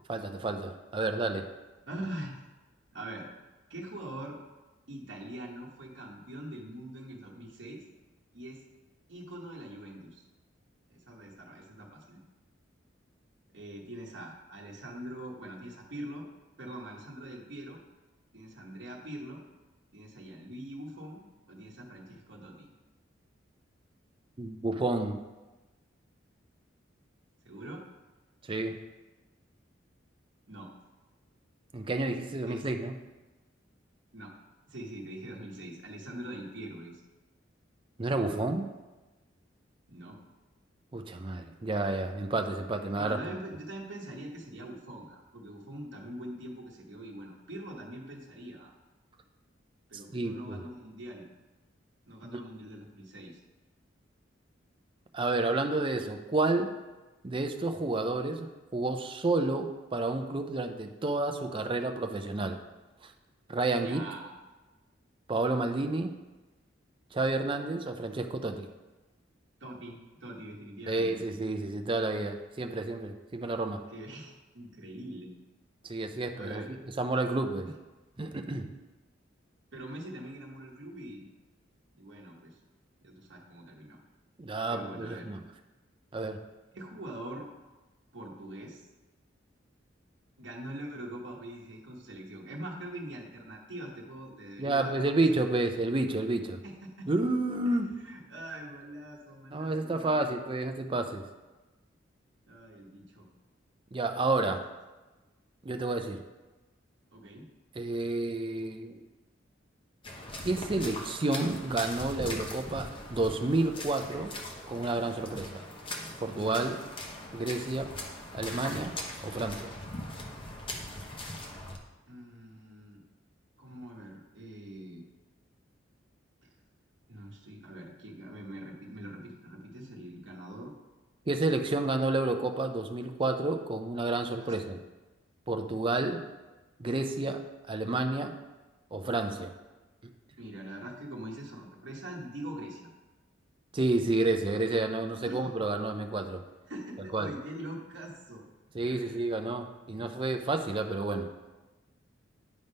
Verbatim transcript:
Falta, te falta. A ver, dale. Ay, a ver, ¿qué jugador italiano fue campeón del mundo en el dos mil seis y es ícono de la Juventus? Esa debe estar, esa está fácil. Eh, tienes a Alessandro, bueno, tienes a Pirlo, perdón, a Alessandro Del Piero, tienes a Andrea Pirlo, tienes a Gianluigi Buffon o tienes a Francesco Totti. Buffon. ¿Seguro? Sí. No. ¿En qué año dijiste? dos mil seis, ¿no? No. Sí, sí, te dije dos mil seis. Alessandro Del Piero es. ¿No era Buffon? No. Pucha madre. Ya, ya. Empate, empate. Me agarraste. Yo también, yo también pensaría que sería Buffon, porque Buffon también un buen tiempo que se quedó y bueno, Pirlo también pensaría. Pero sí, Pirlo no ganó un mundial. No ganó el mundial del dos mil seis. A ver, hablando de eso, ¿cuál de estos jugadores jugó solo para un club durante toda su carrera profesional? ¿Ryan Giggs, Paolo Maldini, Xavi Hernández o Francesco Totti? Totti, Totti, definitivamente. Sí, sí, sí, sí, sí, toda la vida. Siempre, siempre, siempre la Roma. Increíble. Sí, así es, pero es amor al club, pues. Pero Messi también era amor al club y, y bueno, pues ya tú sabes cómo terminó. Ya, pues, bueno, no. A ver. ¿Qué jugador portugués ganó la Eurocopa dos mil dieciséis con su selección? Es más, creo que ni alternativas te puedo... Te ya, pues el bicho, pues, el bicho, el bicho. Ay, bolazo, man. No, eso está fácil, pues, no te pases. Ay, el bicho. Ya, ahora, yo te voy a decir. Ok. Eh, ¿Qué selección ganó la Eurocopa dos mil cuatro con una gran sorpresa? ¿Portugal, Grecia, Alemania o Francia? ¿Cómo? A ver, eh... no estoy... A ver, ¿quién? A ver, me, me lo repites, repites el ganador. ¿Qué selección ganó la Eurocopa dos mil cuatro con una gran sorpresa? ¿Portugal, Grecia, Alemania o Francia? Mira, la verdad es que como dices sorpresa, digo Grecia. Sí, sí, Grecia, Grecia ganó, no sé cómo, pero ganó dos mil cuatro. Tal cual. ¡Qué locazo! Sí, sí, sí, ganó. Y no fue fácil, ¿eh? Pero bueno.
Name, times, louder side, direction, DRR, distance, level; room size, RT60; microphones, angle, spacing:
voice 1, 0.1-1.5 24.4-25.2 28.5-28.8 31.7-32.9 38.0-38.7 40.9-43.2 50.1-50.6 52.3-52.4 55.1-56.7 57.2-62.6 63.0-63.1 63.5-64.0 65.3-66.2 67.1-68.7 70.9-73.8 75.8-77.7 78.2-78.7 84.4-85.4 86.1-86.4 94.6-96.6 97.1-97.9 99.5-101.2 103.9-104.6 105.6-106.2 107.7-109.0 110.4-114.3 114.7-115.6 116.2-116.8 117.3-118.0 118.3-119.0 119.2-119.7 131.3-134.8 135.5-136.2 136.8-138.3 138.9-139.5 143.7-146.4 147.1-147.3 148.7-151.3, right 2 dB, 25° right, 6 dB, 0.5 m, -30 dB
voice 2, 1.9-2.3 2.9-3.3 3.7-4.4 4.9-7.8 8.3-8.6 9.1-10.3 10.9-12.2 13.5-16.3 16.6-17.8 18.3-19.4 19.9-22.7 27.4-27.8 30.5-30.7 32.4-32.6 34.1-34.3 34.7-37.0 39.9-40.2 43.0-48.7 49.9-51.3 52.1-53.4 63.8-64.3 69.6-71.2 73.9-75.3 76.0-76.7 77.6-77.8 79.7-81.3 81.9-82.5 83.0-84.0 84.7-85.2 86.7-87.5 88.1-88.9 90.4-95.1 96.6-97.1 97.7-97.8 98.0-100.4 102.5-103.3 107.1-107.4 122.1-123.0 123.6-125.0 126.4-126.5 127.1-130.7 134.4-134.8 140.4-142.9 145.3-145.4 146.7-148.5 148.9-149.3, right 1 dB, 65° right, -3 dB, 1.1 m, -43 dB
Footsteps Puddles B, 110.0-121.8, left 1 dB, 25° left, 0.9 m, -41 dB
9.2 x 3.5 x 5.4 m, 1.1 s
head